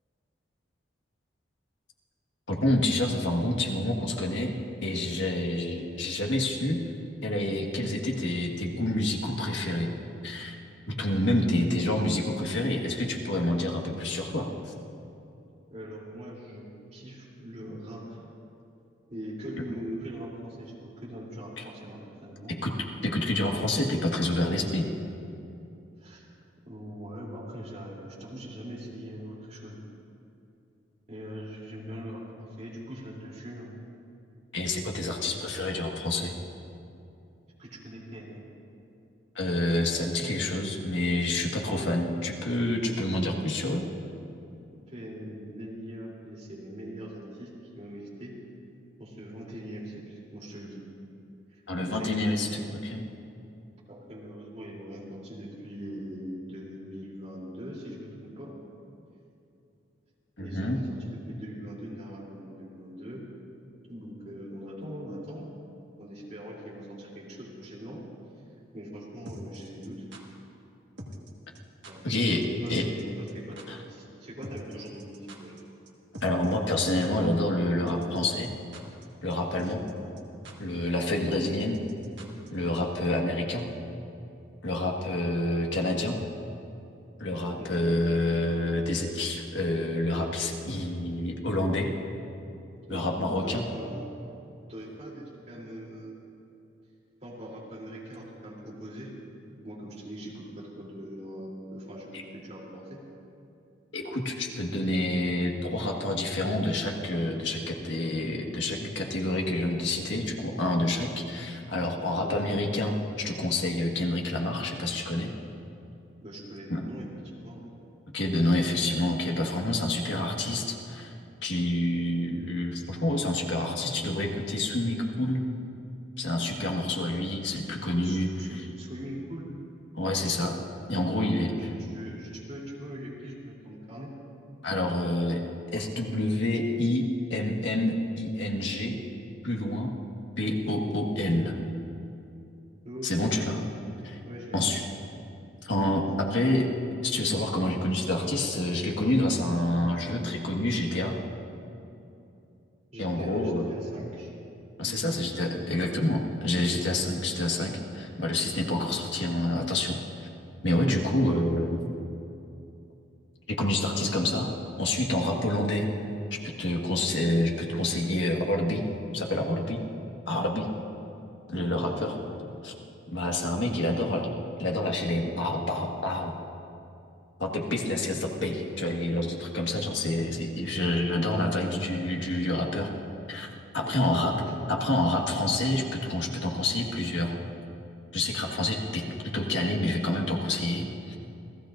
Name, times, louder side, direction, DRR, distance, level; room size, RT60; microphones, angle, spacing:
voice 1, 2.5-4.6 4.8-6.8 7.2-9.9 10.2-10.6 10.9-14.7 22.5-22.7 23.0-24.9 34.5-36.3 39.3-43.8 51.7-53.1 60.4-60.8 72.0-72.9 73.7-73.8 76.2-78.5 79.2-79.8 80.6-81.8 82.5-83.7 84.6-86.2 87.2-91.9 92.9-93.6 103.9-115.3 116.7-116.8 118.1-121.1 121.4-125.4 126.2-128.5 129.9-130.6 130.9-131.5 134.6-135.4 135.7-139.0 139.4-139.9 140.4-141.6 143.0-143.7 144.0-144.2 144.5-144.8 145.6-146.7 147.0-151.2 153.0-153.7 154.8-160.0 160.6-161.8 163.5-164.5 164.8-165.9 166.6-168.8 169.1-169.8 170.3-170.7 171.5-172.1 172.6-172.7 173.1-174.2 174.6-176.3 177.4-182.9 183.3-183.5 183.7-184.3 184.7-187.3 188.1-191.2, left 1 dB, 70° left, 0 dB, 1.7 m, -28 dB
voice 2, 15.7-16.7 16.9-18.2 19.1-22.5 26.0-26.3 26.7-29.8 31.1-33.7 37.6-38.5 44.9-47.5 47.8-48.3 49.0-50.8 51.5-52.6 53.9-58.5 60.4-63.2 63.9-65.5 66.0-68.0 68.7-70.0 71.9-72.0 72.4-75.6 79.9-80.1 81.1-81.3 87.6-88.2 92.9-94.1 94.7-96.1 97.2-99.1 99.5-103.0 112.2-112.5 116.2-117.1 117.4-117.7 128.0-129.5 130.9-134.1 142.8-143.3 144.0-144.9 152.9-154.3 154.9-155.1 155.5-155.8 156.5-156.8 161.2-161.4 171.5-172.3 173.5-174.0 183.8-184.6, equal, 35° right, -4 dB, 3.2 m, -41 dB
sound 1, 69.2-70.2 71.0-71.3 71.5-71.6 71.8-72.2 72.4-72.5 72.7-73.0 73.3-73.4 73.6-73.7 74.4-75.6 75.9-76.0 76.1-76.7 77.0-77.1 77.9-78.2 78.4-79.0 79.3-79.4 79.6-79.9 80.2-80.3 80.4-80.5 81.3-82.5 82.7-82.8, equal, 70° right, 1.8 m, -43 dB
28.0 x 16.5 x 2.6 m, 2.7 s
head